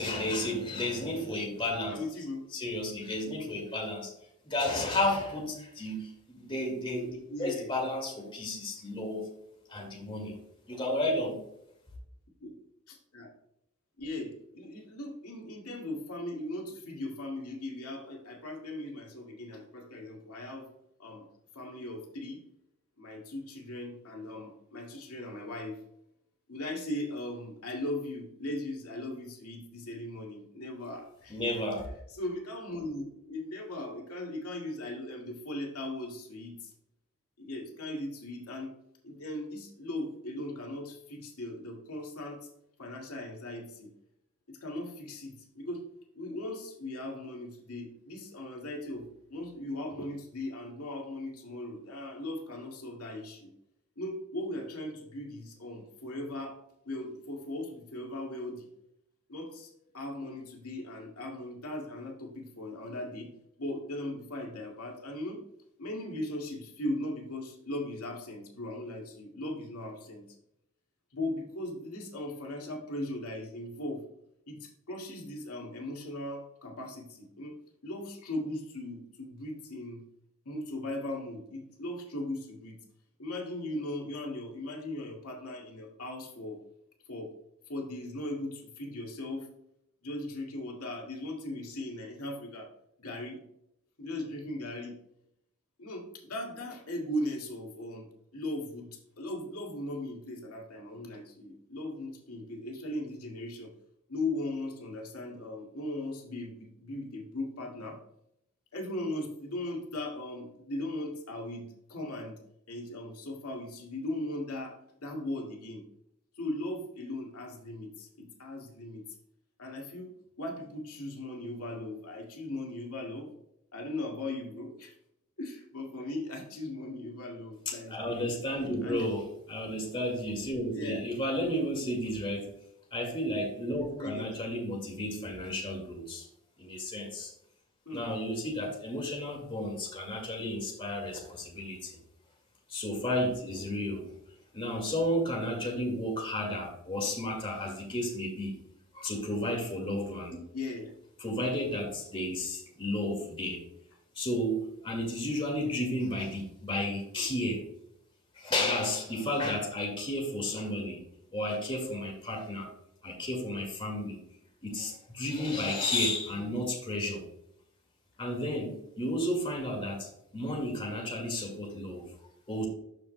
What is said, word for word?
there's a there's need for a balance. twenty bro. Seriously, there's need for a balance. That have put the the the the best balance for peace is love and the money. You can write down. Yeah. Yeah. You, you, look, in, in terms of family, you want to feed your family. Okay, we have. I, I practically use myself again as a practical example. I have um family of three, my two children and um my two children and my wife. Would I say um I love you? Let's use I love you to eat this early morning. Never. Never. So without money, you never you can't you can't use I um, the four letter words to eat. Yes, you can't use it to eat, and then this love alone cannot fix the the constant financial anxiety. It cannot fix it because we, once we have money today, this um, anxiety of once you have money today and don't have money tomorrow, uh, love cannot solve that issue. No, what we are trying to build is um forever well for, for us to be forever wealthy, not have money today and have money. That's another topic for another day. But then um, before I divert, and you know, many relationships fail not because love is absent, bro. I won't lie to you. Love is not absent, but because this um financial pressure that is involved, it crushes this um emotional capacity. You know, love struggles to to breathe in mode survival mode. It love struggles to breathe. Imagine you know you and your imagine you and your partner in a house for for four days, not able to feed yourself, just drinking water. There's one thing we say in, uh, in Africa, Gary, just drinking Gary. You know that that egoness of um love would love love will not be in place at that time. I won't lie to you. Love won't be in place, especially in this generation. No one wants to understand. Um, no one wants to be be with a broke partner. Everyone wants. They don't want that. Um, they don't want I will come and and um, suffer with you. They don't want that that word again. So love alone has limits. It has limits, and I feel why people choose money over love. I choose money over love. I don't know about you, bro, but for me, I choose money over love. Like, I understand you, bro. I understand you. Seriously, yeah. If I let me even say this right, I feel like love can actually motivate financial growth in a sense. Mm. Now you see that emotional bonds can actually inspire responsibility. So far it is real. Now someone can actually work harder or smarter as the case may be to provide for loved ones, Yeah. provided that there is love there. So and it is usually driven by the by care. That's the fact that I care for somebody or I care for my partner, I care for my family. It's driven by care and not pressure. And then you also find out that money can actually support love. Also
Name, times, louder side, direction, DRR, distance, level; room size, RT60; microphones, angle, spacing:
voice 1, 0.0-2.0 2.5-4.1 4.4-9.3 9.7-10.4 10.7-11.4 31.3-31.9 127.7-132.5 132.9-136.3 136.6-137.3 137.9-142.0 142.7-144.1 144.5-148.6 148.9-150.4 151.2-153.6 154.2-157.6 158.4-161.0 161.3-162.7 163.0-164.2 164.6-167.2 168.2-172.1 172.5-172.7, left 1 dB, 25° left, 1 dB, 2.0 m, -32 dB
voice 2, 1.9-2.5 7.3-7.7 12.4-12.6 12.9-13.3 14.0-20.7 21.0-21.3 21.5-22.4 23.0-25.8 26.5-31.4 32.1-36.7 37.4-38.7 39.0-42.5 42.8-43.9 44.5-45.8 46.1-53.5 54.0-56.6 56.9-58.7 59.3-63.3 63.6-65.4 65.8-70.3 71.1-74.0 74.5-77.5 77.8-80.0 80.5-82.8 83.2-86.6 87.1-87.3 87.7-89.5 90.0-92.7 93.0-93.4 94.0-95.0 95.8-98.1 98.3-103.7 104.1-108.0 108.7-112.4 112.7-115.8 116.4-119.0 119.6-120.1 120.4-123.3 123.7-124.9 125.4-128.3 128.8-129.0 130.7-131.0 134.0-134.3 137.9-138.1 143.5-143.8 150.5-150.9, left 1 dB, 90° left, 0 dB, 2.1 m, -38 dB
13.5 x 4.9 x 2.2 m, 0.76 s
head